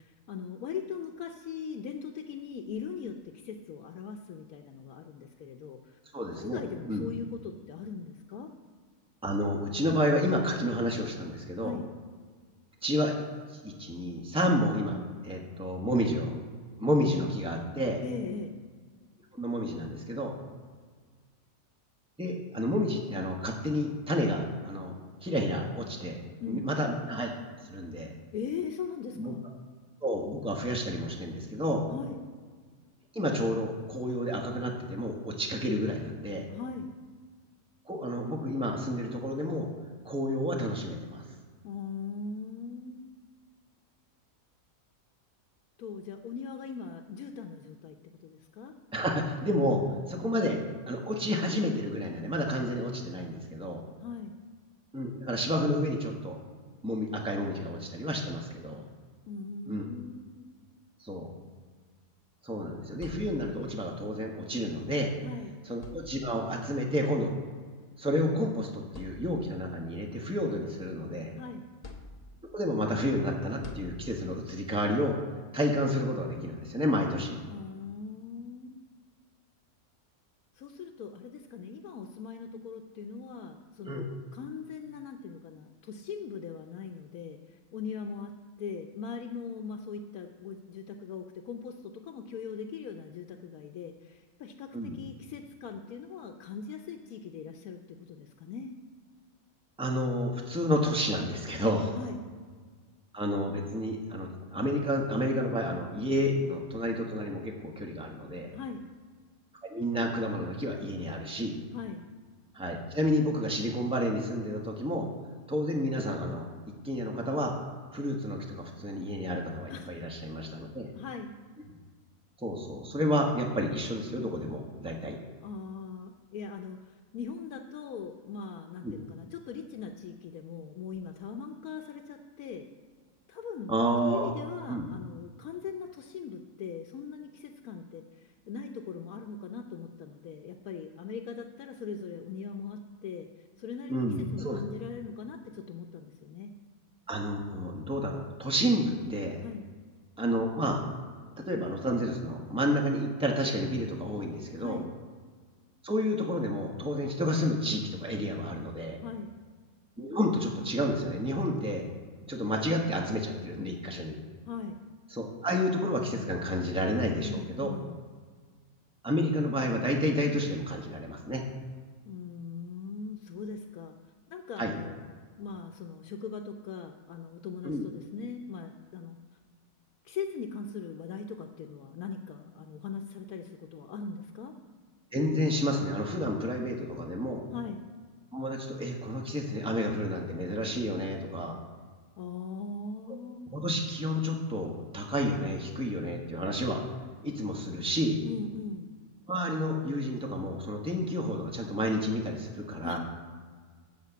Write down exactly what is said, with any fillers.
あの割と昔伝統的に色によって季節を表すみたいなのがあるんですけれど、そうですね。海外でもそういううん。ことってあるんですか？あの、うちの場合は今柿の話をしたんですけど、はい。うちはいち、に、さんぼん今、えっと、もみじをもみじの木があっええて、ええ。日本のもみじなんですけど、で、あの、もみじってあの、勝手に種が、あの、ひらひら落ちて、うん。また生えたりするんで、ええ、そうなんですか。僕はそう、僕は増やしたりもしてんですけど、はい。今ちょうど紅葉で赤くなってても落ちかけるぐらいなんで、はい。こあの、僕今住んでるところでも紅葉は楽しめてます。うーん。と、じゃあお庭が今絨毯の状態ってことですか？でも、そこまで、あの、落ち始めてるぐらいなんで、まだ完全に落ちてないんですけど、はい。うん、だから芝生の上にちょっと、もみ赤いもみじが落ちたりはしてますけど、うーうん、ん。そう。そうなんですよ。で、冬になると落ち葉が当然落ちるので、はい。その落ち葉を集めて、今度、それをコンポストっていう容器の中に入れて腐葉土にするので、はい。そこでもまた冬になったなっていう季節の移り変わりを体感することができるんですよね、毎年。うーん。そうするとあれですかね、今お住まいのところっていうのは、そのうん。完全ななんていうのかな、都心部ではないので、お庭もあって、周りもまあそういったご住宅が多くて、コンポストとかも許容できるような住宅街で、やっぱ比較うん。的季節感っていうのは感じやすい地域でいらっしゃるっていうことですかね。あの、普通の都市なんですけど、はい。あの、別に、あの、アメリカアメリカの場合、あの、家の隣と隣も結構距離があるので、はい。みんな果物の木は家にあるし、はい。はい。ちなみに僕がシリコンバレーに住んでる時も、当然皆さん、あの、一軒家の方は、フルーツの木とか普通に家にある方はいっぱいいらっしゃいましたので、はい。そうそう、それはやっぱり一緒ですよ、どこでも、大体。ああ、いや、あの、日本だと、まあ、なんていうのかな、うん。ちょっとリッチな地域でも、もう今タワマン化されちゃって、多分そういう意味でああ、うは、あん。の、完全な都心部ってそんなに季節感ってないところもあるのかなと思ったので、やっぱりアメリカだったらそれぞれお庭もあって、それなりに季節うん、が感じらそうですね。れるのかなってちょっと思ったんですよね。あの、どうだろう、都心部っはい。て、あの、まあ、例えばロサンゼルスの真ん中に行ったら確かにビルとか多いんですけはい。ど、そういうところでも当然人が住む地域とかエリアはあるので、はい。日本とちょっと違うんですよね。日本ってちょっと間違って集めちゃってるんで、一箇所に。はい。そう、ああいうところは季節感感じられないでしょうけうん。ど、アメリカの場合は大体大都市でも感じられますね。うーん、そうですか。なんかはい。あの、まあ、その職場とか、あの、お友達とですうん。ね、まあ、あの、季節に関する話題とかっていうのは何か、あの、お話しされたりすることはあるんですか？全然しますね。あの、普段プライベートとかでも、はい。友達と「え、この季節に雨が降るなんて珍しいよね」とかあ「今あ。年気温ちょっと高いよね、低いよね」っていう話はいつもするうんうし、ん。周りの友人とかもその天気予報とかちゃんと毎日見たりするかあ、ら、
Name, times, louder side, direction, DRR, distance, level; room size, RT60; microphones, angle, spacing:
voice 1, 0.0-6.0 6.3-8.5 11.6-11.9 18.0-18.5 26.4-26.7 28.3-29.4 31.9-32.2 36.5-36.9 41.6-43.1 45.8-48.7 54.0-54.3 59.3-60.5 65.2-65.5 71.3-71.6 77.5-78.8 80.5-98.8 101.9-102.2 108.5-108.8 111.7-112.0 119.7-119.9 121.0-121.3 125.4-132.7 133.3-146.5 149.4-149.6 154.6-154.9 159.0-159.3 164.5-164.8 167.2-168.0 172.1-173.9 174.3-179.2 180.0-184.5 187.5-187.8 192.2-193.5 198.2-198.9 202.8-203.0, left 6 dB, 85° left, 3 dB, 1.2 m, -40 dB
voice 2, 6.1-6.6 6.9-7.1 9.2-11.7 12.8-13.2 13.5-15.0 15.2-16.4 16.8-18.0 19.3-20.3 22.2-24.9 25.2-27.3 27.6-28.1 29.1-29.3 30.0-31.9 33.1-36.5 37.8-39.7 40.0-41.2 48.9-49.8 50.1-53.8 54.9-56.4 56.8-58.8 59.7-59.8 61.0-61.3 62.4-65.1 65.7-67.3 68.0-71.3 72.5-75.1 75.5-77.4 83.8-84.1 94.7-94.9 99.8-101.9 103.1-108.5 109.6-111.6 112.5-115.1 115.5-116.5 116.8-117.5 117.9-120.9 122.4-125.2 128.8-129.0 133.7-134.3 134.7-134.9 143.9-144.6 147.1-149.4 150.2-150.8 151.4-154.8 155.8-159.0 160.0-161.9 162.3-164.2 165.1-167.7 169.0-171.4 174.6-174.8 177.6-177.8 185.1-187.4 188.3-191.6 193.5-196.8 197.2-198.2 199.3-203.0, equal, 5° right, 0 dB, 1.3 m, -30 dB
sound 1, 62.7-63.8 65.1-65.2 65.7-66.6 67.7-67.8 68.4-68.5 68.9-69.7 70.2-71.2 71.8-72.6 73.6-74.5, left 3 dB, 30° left, 1.0 m, -47 dB
13.5 x 4.5 x 8.4 m, 1.5 s
omnidirectional pair, 1.5 m